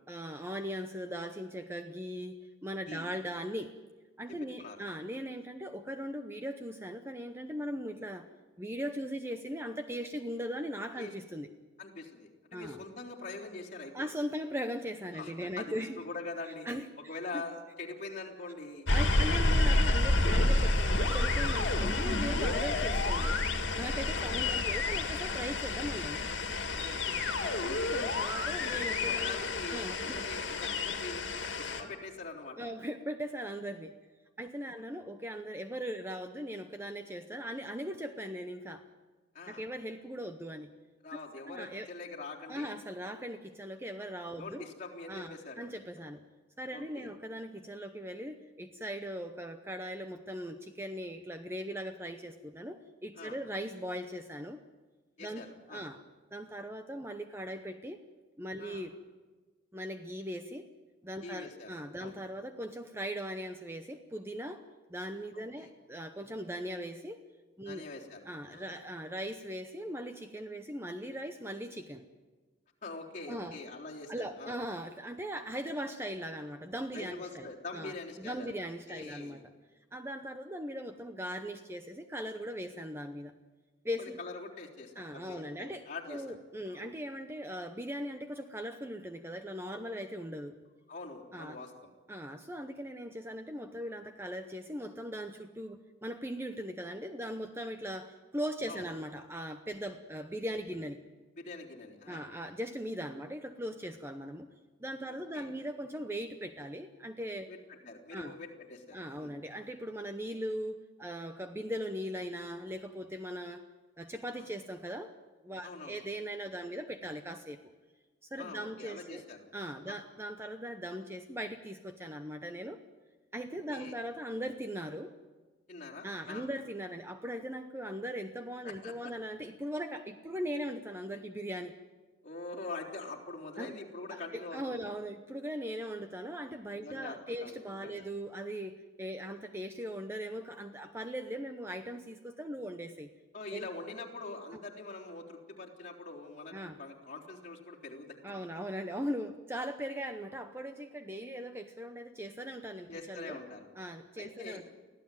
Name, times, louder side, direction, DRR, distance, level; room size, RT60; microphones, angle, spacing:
voice 1, 0.1-3.7 4.2-8.3 8.6-11.5 12.5-12.8 13.9-16.0 16.6-16.9 18.9-23.4 23.7-26.3 27.4-29.4 29.7-30.2 31.3-31.9 32.6-33.9 34.4-38.9 39.5-40.7 41.5-41.9 42.5-44.7 45.1-46.2 46.6-54.6 55.2-56.0 56.3-58.0 58.4-59.0 59.7-60.7 61.0-64.6 64.9-67.2 67.6-67.9 68.3-72.0 73.3-73.6 74.1-79.5 79.9-83.3 83.8-84.2 85.0-90.6 91.3-91.6 92.1-101.0 102.1-104.5 104.8-107.5 108.1-108.4 108.9-113.6 114.0-115.1 115.4-117.6 118.2-119.2 119.5-122.8 123.3-125.1 126.0-131.8 133.6-133.7 134.1-143.1 143.5-143.7 146.5-146.8 148.2-153.4 153.8-154.7, equal, 10° right, 7 dB, 0.8 m, -39 dB
voice 2, 11.8-14.1 15.1-16.7 17.0-18.9 24.2-24.6 26.8-27.4 29.0-31.2 31.6-32.7 39.3-39.6 41.0-42.8 44.4-45.7 46.7-47.1 53.2-53.4 55.2-55.9 58.6-58.9 61.2-62.2 65.6-65.7 67.6-68.2 68.5-68.8 72.8-74.6 76.9-78.5 78.9-79.4 84.0-86.4 86.7-86.8 90.9-91.9 98.7-98.9 101.4-102.3 105.1-105.5 107.5-109.3 114.3-114.5 115.6-116.0 118.4-119.4 119.9-120.0 123.7-123.9 125.7-126.5 128.6-129.1 132.2-134.9 136.8-138.1 143.3-148.2 152.9-153.7 154.2-154.7, left 3 dB, 40° left, -3 dB, 3.6 m, -44 dB
sound 1, 18.9-31.8, left 2 dB, 65° left, 2.5 m, -29 dB
24.5 x 16.5 x 9.2 m, 1.3 s
head